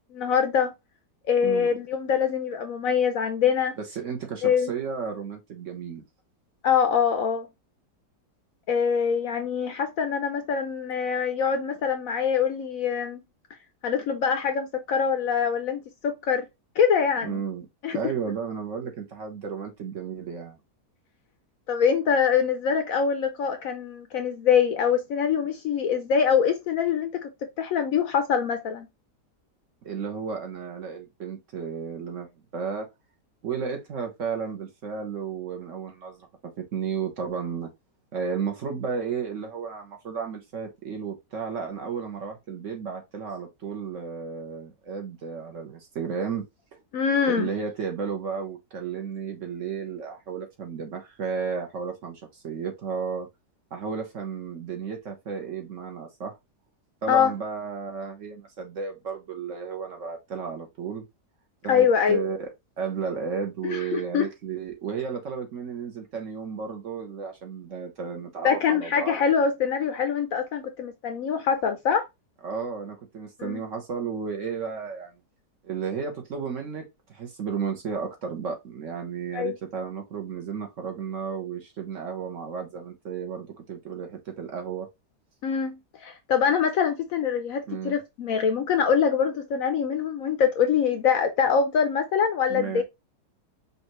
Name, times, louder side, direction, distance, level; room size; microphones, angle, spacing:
voice 1, 0.1-0.7 1.3-3.8 4.4-4.7 6.6-7.5 8.7-13.2 13.8-16.5 16.8-17.4 17.8-18.0 21.7-27.3 27.6-28.9 46.9-47.5 57.1-57.3 61.7-62.2 63.6-64.3 68.4-72.1 73.4-73.6 79.3-79.6 85.4-92.8, left 7 dB, 70° left, 0.8 m, -24 dB
voice 2, 3.8-6.0 17.2-17.6 17.9-20.6 29.8-32.3 32.5-32.9 33.4-37.7 38.1-46.4 47.2-53.3 53.7-56.4 57.0-61.0 61.6-62.5 62.8-69.2 72.4-75.2 75.6-76.8 77.1-84.9 87.7-88.0 92.5-92.8, right 6 dB, 55° right, 1.0 m, -33 dB
5.3 x 2.4 x 3.0 m
omnidirectional pair, 1.8 m